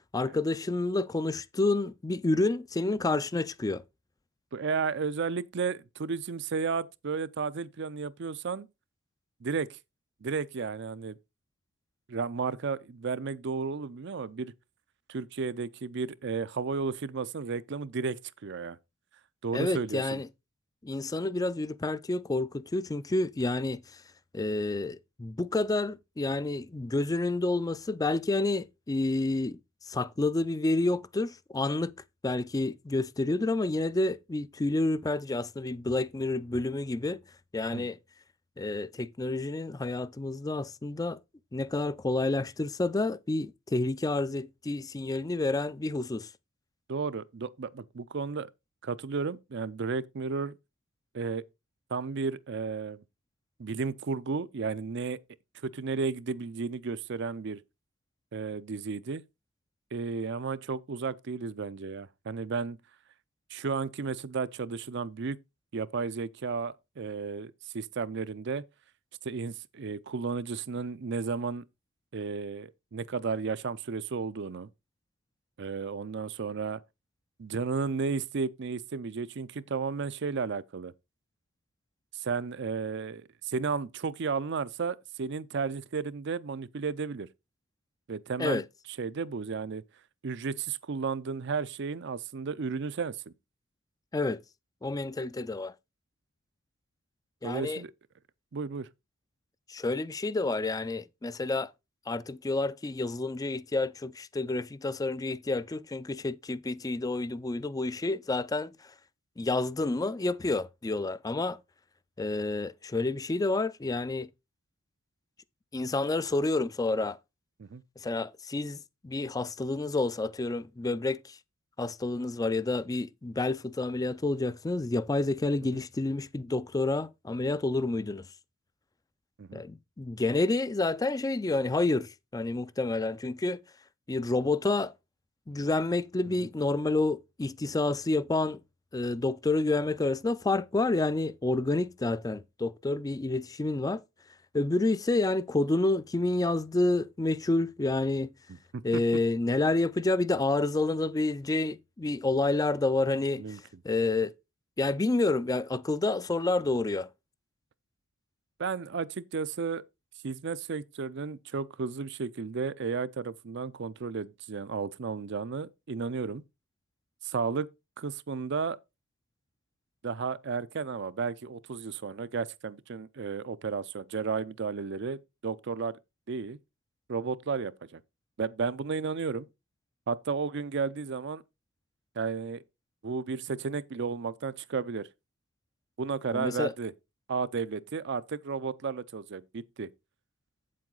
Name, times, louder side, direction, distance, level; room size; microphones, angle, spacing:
voice 1, 0.1-3.8 19.5-20.3 20.8-23.8 24.3-29.6 29.9-31.9 32.2-37.2 37.5-38.0 38.6-41.2 41.5-46.3 88.4-88.6 94.1-94.4 94.8-95.7 97.4-97.8 99.7-101.7 102.1-108.7 109.4-111.6 112.2-114.3 115.7-117.2 118.0-121.4 121.8-128.3 129.5-133.6 134.1-134.9 135.5-138.6 138.9-144.0 144.5-148.3 148.8-154.3 154.8-157.1 186.3-186.7, left 2 dB, 15° left, 0.4 m, -29 dB
voice 2, 4.5-8.7 9.4-9.8 10.2-11.2 12.1-14.5 15.1-18.2 18.4-18.8 19.4-20.2 37.7-37.9 46.9-48.5 48.8-50.6 51.1-51.4 51.9-53.0 53.6-55.2 55.6-57.6 58.3-59.2 59.9-62.8 63.5-65.4 65.7-68.6 69.2-71.6 72.1-74.7 75.6-76.8 77.4-80.9 82.1-87.3 88.1-88.6 89.0-89.8 90.2-93.3 97.4-97.9 98.5-98.9 117.6-117.8 125.7-125.8 129.4-129.6 148.5-149.0 153.4-153.6 158.6-159.8 160.2-166.4 167.2-167.7 168.0-168.8 170.0-176.0 176.3-176.6 177.1-178.0 178.4-179.5 180.1-181.4 182.2-182.6 183.0-185.1 186.0-186.9 187.3-189.9, right 5 dB, 55° right, 0.5 m, -33 dB
8.2 x 7.6 x 3.9 m
head